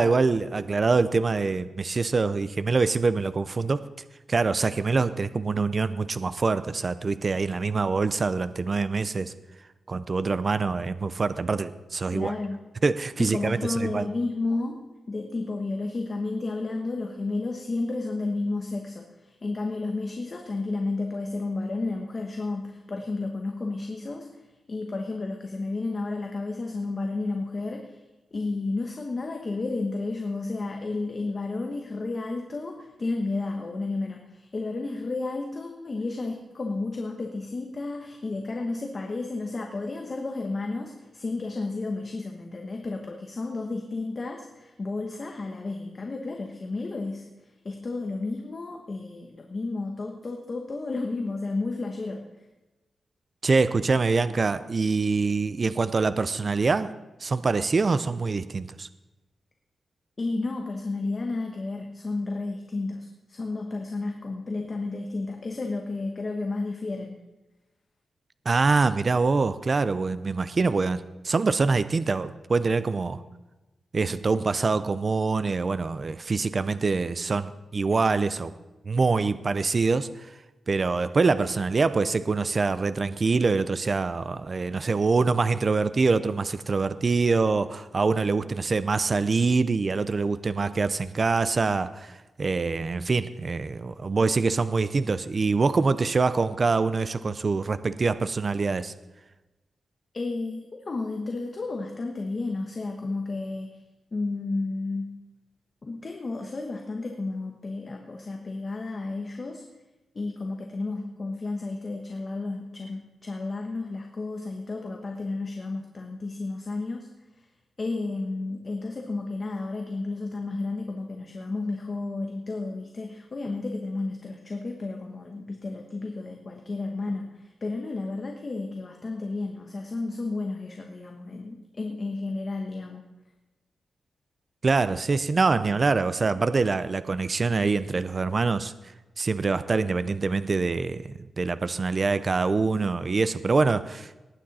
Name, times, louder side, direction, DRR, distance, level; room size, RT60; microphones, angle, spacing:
voice 1, 0.0-3.8 4.3-9.3 9.9-12.3 12.8-14.1 53.4-56.9 57.2-58.9 68.5-73.2 73.9-78.5 78.9-80.1 80.7-98.9 134.6-138.7 139.2-144.1, right 4 dB, 35° right, 14 dB, 0.5 m, -25 dB
voice 2, 12.1-12.6 13.2-14.8 15.1-24.3 24.7-28.0 28.3-47.3 47.6-52.2 60.2-67.2 100.1-103.7 104.1-105.2 105.8-109.6 110.1-117.1 117.8-133.0, left 3 dB, 35° left, 3 dB, 1.2 m, -32 dB
19.0 x 9.2 x 4.2 m, 1.1 s
wide cardioid pair, 150°, 0 cm